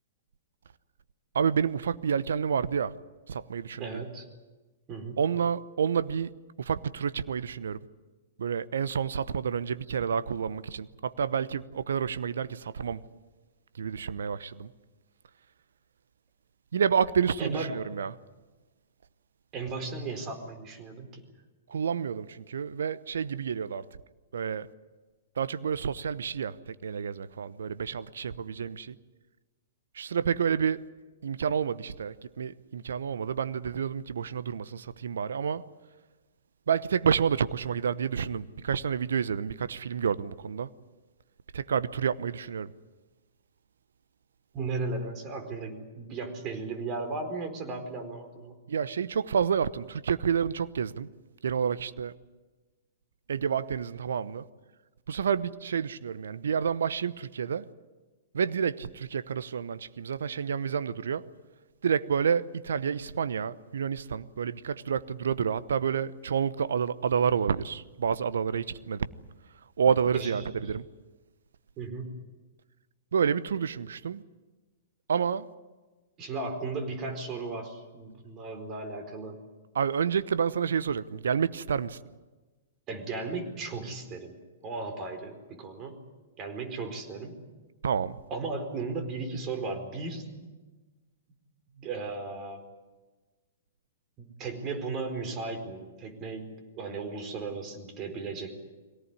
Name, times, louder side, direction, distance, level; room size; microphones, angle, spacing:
voice 1, 1.3-2.9 3.3-4.0 5.2-6.3 6.6-7.8 8.4-13.0 13.8-14.7 16.7-18.2 21.7-23.9 24.3-24.7 25.4-29.0 29.9-30.8 31.2-35.7 36.7-40.7 41.5-42.7 48.7-51.1 51.4-52.1 53.3-54.5 55.1-57.7 58.3-61.3 61.8-69.1 69.8-70.9 73.1-74.2 75.1-75.5 79.7-82.0 87.8-88.2, right 7 dB, 70° right, 0.9 m, -29 dB
voice 2, 3.8-4.3 4.9-5.2 17.4-17.8 19.5-21.2 44.5-48.6 70.1-70.5 71.8-72.2 76.2-79.4 82.9-84.4 84.6-86.0 86.4-87.4 88.3-90.4 91.7-92.6 94.2-98.5, right 3 dB, 30° right, 4.4 m, -36 dB
23.0 x 18.0 x 9.8 m
hypercardioid pair, 115°, 0 cm